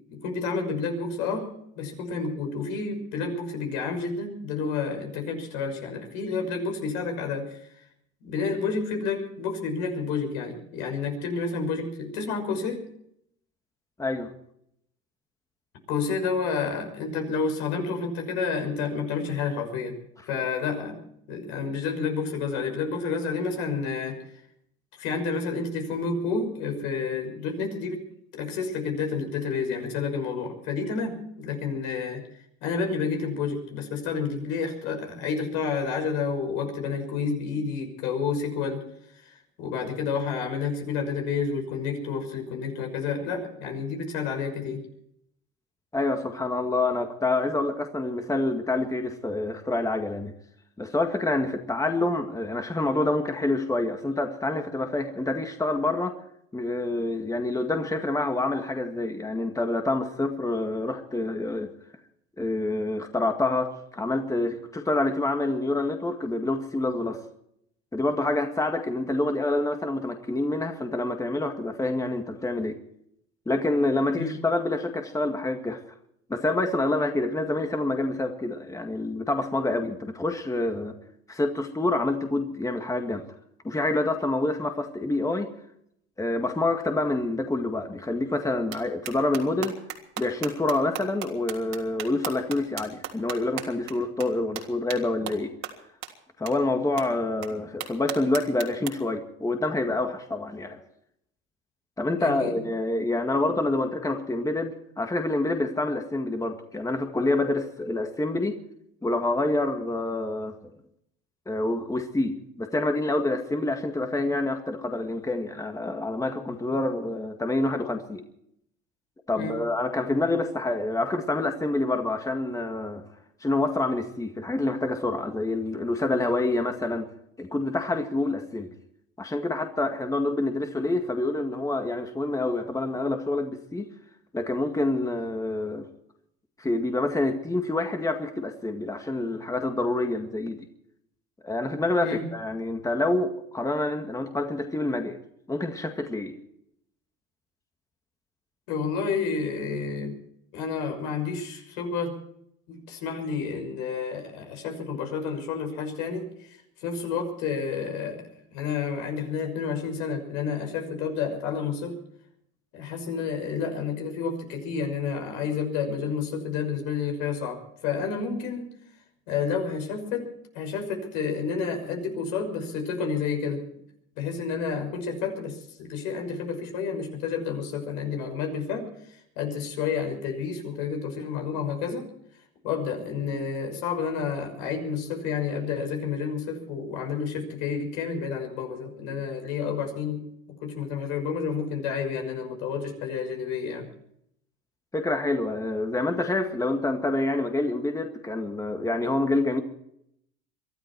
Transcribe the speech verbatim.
يكون بيتعمل ببلاك بوكس اه بس يكون فاهم الكود. وفي بلاك بوكس بيبقى عام جدا، ده اللي هو انت كده بتشتغلش يعني. في اللي هو بلاك بوكس بيساعدك على بناء البروجكت، في بلاك بوكس بيبني لك البروجكت يعني يعني انك تبني مثلا بروجكت. تسمع عن كورسير؟ ايوه. كورسير ده هو انت لو استخدمته فانت كده انت ما بتعملش حاجه حرفيا. فلا يعني مش ده البلاك بوكس اللي قصدي عليه. البلاك بوكس اللي قصدي عليه مثلا آه، في عندنا مثلا انتيتي فورم كور في دوت نت، دي بتاكسس لك الداتا من الداتابيز يعني، بتسهل لك الموضوع، فدي تمام. لكن آه، انا ببني بقيه البروجكت بس بستخدم دي ليه؟ اختار اعيد اختراع العجله واكتب انا الكويز بايدي كرو سيكوال، وبعد كده اروح اعملها اكسبيد على الداتابيز والكونكت وافصل الكونكت وهكذا. لا يعني دي بتساعد عليها كتير. ايوه سبحان الله، انا كنت عايز اقول لك اصلا المثال بتاع اللي تعيد است- اختراع العجله يعني. بس هو الفكره ان في التعلم انا شايف الموضوع ده ممكن حلو شويه. اصل انت بتتعلم فتبقى فاهم، انت هتيجي تشتغل بره يعني اللي قدام مش هيفرق معاه هو عمل الحاجه ازاي يعني. انت بداتها من الصفر، آه، رحت آه، آه، اخترعتها، عملت. كنت شفت واحد على اليوتيوب عامل نيورال نتورك بلغه السي بلس بلس. فدي برضه حاجه هتساعدك ان انت اللغه دي اغلبنا مثلا متمكنين منها، فانت لما تعمله هتبقى فاهم يعني انت بتعمل ايه. لكن لما تيجي تشتغل بلا شك هتشتغل بحاجات جاهزه. بس هي بايثون اغلبها كده. في ناس زمايلي سابوا المجال بسبب كده يعني، البتاع بصمجه قوي. انت بتخش آه، في ست سطور عملت كود يعمل حاجات جامده. وفي حاجه دلوقتي اصلا موجوده اسمها فاست اي بي اي، بصمجه اكتر بقى من ده كله بقى. بيخليك مثلا عاي- تدرب الموديل ب عشرين صوره مثلا و... ويوصل لاكيورسي عاليه، ان هو يقول لك مثلا دي صوره طائر ولا صوره غابه ولا ايه. فهو الموضوع آه، في البايثون دلوقتي بقى غشيم شويه، وقدام هيبقى اوحش طبعا يعني. طب انت اكيد. آه، يعني انا برضه، انا زي ما قلت لك انا كنت امبيدد على فكره. في الامبيدد بنستعمل الاسمبلي برضه يعني. انا في الكليه بدرس الاسمبلي، ولو هغير آه، آه، والسي. بس احنا بادئين الاول بالاسمبلي عشان تبقى فاهم يعني اكتر قدر الامكان يعني، على على مايكرو كنترولر آه، ثمانين واحد وخمسين. طب مم. آه، انا كان في دماغي بس ح- على فكره بستعمل الاسمبلي برضه عشان آه، عشان هو اسرع من السي في الحاجات اللي محتاجه سرعه، زي ال- الوساده الهوائيه مثلا. الكود بتاعها بيكتبوه بالاسمبلي. عشان كده حتى احنا بنقعد نقول بندرسه ليه، فبيقولوا ان هو يعني مش مهم قوي يعتبر ان اغلب شغلك بالسي. لكن ممكن آه، في بيبقى مثلا التيم في واحد يعرف يكتب اسمبلي عشان الحاجات الضروريه اللي زي دي. انا في دماغي بقى فكره مم. يعني، انت لو قررنا، لو انت قررت انت تسيب المجال ممكن تشفت ليه؟ والله آه، انا ما عنديش خبره تسمح لي ان آه، اشفت مباشره لشغل في حاجه تاني. في نفس الوقت آه، انا عندي حاليا اتنين وعشرين سنه ان انا اشفت وابدا اتعلم من الصفر. حاسس ان أنا لا، انا كده في وقت كتير يعني. انا عايز ابدا المجال من الصفر، ده بالنسبه لي خيار صعب. فانا ممكن آه، لو هشفت هشفت آه، ان انا ادي كورسات بس تقني زي كده، بحيث ان انا اكون شفت بس لشيء عندي خبره فيه شويه، مش محتاج ابدا من الصفر. انا عندي معلومات بالفعل، ادرس شويه عن التدريس وطريقه توصيل المعلومه وهكذا، وابدا. ان صعب ان انا اعيد من الصفر يعني، ابدا اذاكر مجال من الصفر واعمل له شيفت كامل بعيد عن البرمجه. ان انا ليا اربع سنين ما كنتش مهتم غير بالبرمجه، وممكن ده عيب يعني، انا ما طورتش حاجه جانبيه يعني. فكره حلوه. آه، زي ما انت شايف، لو انت متابع يعني مجال الامبيدد كان آه، يعني هو مجال جميل.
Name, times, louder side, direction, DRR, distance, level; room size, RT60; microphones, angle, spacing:
voice 1, 0.1-7.6 8.2-12.8 15.9-20.0 20.3-21.0 21.3-24.2 25.0-28.0 28.3-32.2 32.6-38.8 39.1-44.8 74.2-74.4 102.2-102.6 119.3-119.5 142.0-142.3 148.7-150.2 150.5-152.1 152.7-162.0 162.7-168.7 169.3-170.3 170.5-173.6 174.2-182.0 182.6-190.2 190.5-193.9, left 5 dB, 75° left, 3 dB, 6.2 m, -30 dB
voice 2, 14.0-14.3 45.9-50.3 50.8-56.1 56.5-61.7 62.4-67.2 67.9-72.8 73.5-75.8 76.3-80.9 81.3-83.3 83.6-85.5 86.2-89.8 90.2-95.5 96.4-100.8 102.0-108.6 109.0-110.6 111.5-118.2 119.3-123.0 123.4-127.1 127.4-128.7 129.2-133.9 134.3-135.9 136.6-140.7 141.4-145.2 145.5-146.4 194.9-199.6, left 2 dB, 10° left, 4 dB, 2.0 m, -27 dB
sound 1, 88.7-88.8 89.1-93.9 94.2-94.3 94.6-94.7 94.9-95.0 95.3-95.4 95.6-95.7 96.0-96.1 96.5-96.6 97.0-97.1 97.4-97.5 97.8-98.9, right 11 dB, 60° right, 3.3 m, -35 dB
24.0 x 13.0 x 4.7 m, 0.72 s
supercardioid pair, 95°, 30 cm